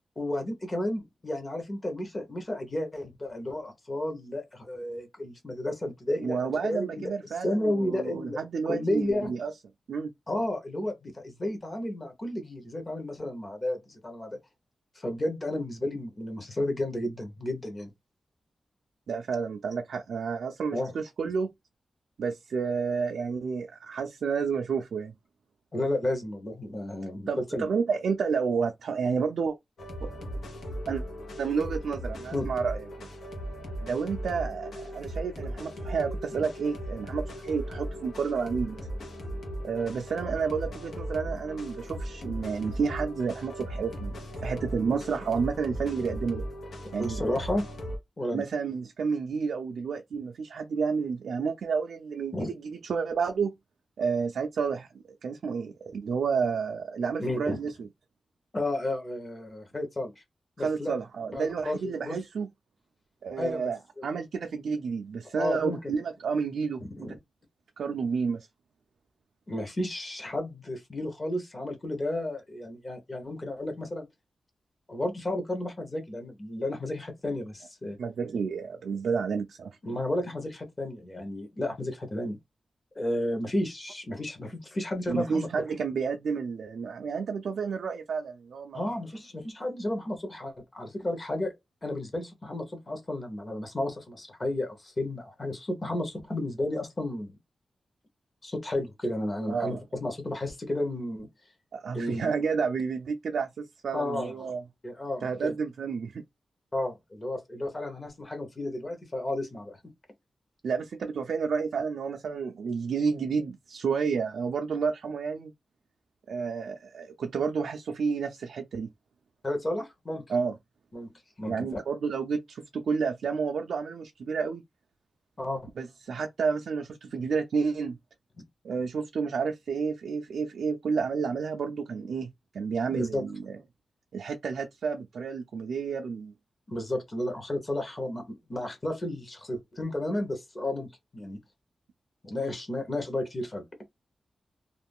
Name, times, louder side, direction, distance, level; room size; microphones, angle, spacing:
voice 1, 0.2-7.1 7.4-8.4 8.7-9.3 10.3-14.4 14.9-17.9 20.7-20.9 25.7-27.7 32.3-32.5 47.0-47.6 48.2-48.4 52.3-52.5 57.2-57.6 58.5-60.1 60.6-60.9 61.3-62.2 63.4-63.7 64.0-64.1 65.4-66.0 66.8-67.2 69.5-74.0 74.9-78.0 79.8-82.4 82.9-85.5 88.7-91.5 91.8-97.3 98.4-101.3 101.9-102.3 103.9-104.5 104.8-105.5 106.7-109.8 119.4-120.2 120.9-121.1 121.4-121.6 125.4-125.7 132.9-133.2 136.7-140.9 141.1-141.4 142.2-143.6, left 1 dB, 25° left, 0.9 m, -32 dB
voice 2, 6.2-9.5 9.9-10.1 19.1-21.5 22.2-25.1 27.3-29.6 30.0-30.1 30.9-31.0 31.4-33.1 33.8-38.9 39.6-46.4 46.9-47.2 48.3-53.5 54.0-57.9 60.6-62.5 63.2-66.8 67.8-68.5 78.0-79.7 85.1-88.9 99.5-99.8 101.7-104.6 105.2-106.2 110.6-115.5 116.3-118.9 120.3-120.5 121.5-124.6 125.8-128.0 128.6-133.6 134.1-136.3, right 5 dB, 90° right, 0.4 m, -30 dB
sound 1, 29.8-48.0, equal, 85° left, 1.0 m, -37 dB
2.5 x 2.3 x 3.4 m
wide cardioid pair, 160°, 0 cm